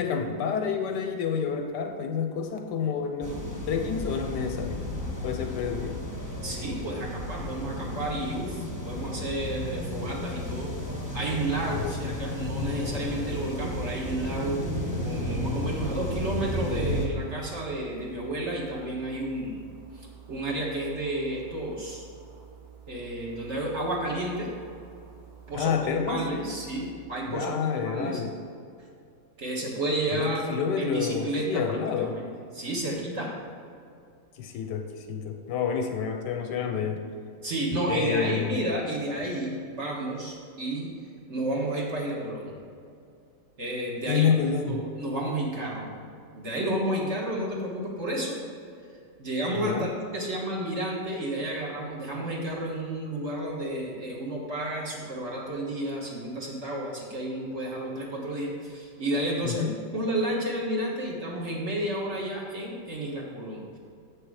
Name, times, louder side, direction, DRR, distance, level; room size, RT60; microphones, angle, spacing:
voice 1, 0.0-4.8 5.2-6.0 11.7-12.2 25.5-26.3 27.3-28.4 30.1-32.2 34.3-37.1 37.9-38.7 44.1-44.8 49.5-49.9 59.4-59.7, left 6 dB, 75° left, 5 dB, 1.2 m, -29 dB
sound 1, 3.2-17.1, left 1 dB, 10° left, 1.0 m, -33 dB
voice 2, 6.4-10.7 11.1-14.6 15.0-19.6 19.9-22.0 22.9-24.5 25.5-25.7 26.0-27.5 27.8-28.2 28.8-28.9 29.4-30.4 30.8-32.3 32.5-33.3 36.7-36.8 37.4-40.9 41.3-42.5 43.6-44.3 44.7-45.9 46.3-48.4 49.2-59.6 59.9-63.8, right 1 dB, 40° right, -3 dB, 1.5 m, -31 dB
sound 2, 11.1-26.9, right 8 dB, 65° right, 1.5 m, -50 dB
7.4 x 6.6 x 4.7 m, 2.4 s
omnidirectional pair, 2.0 m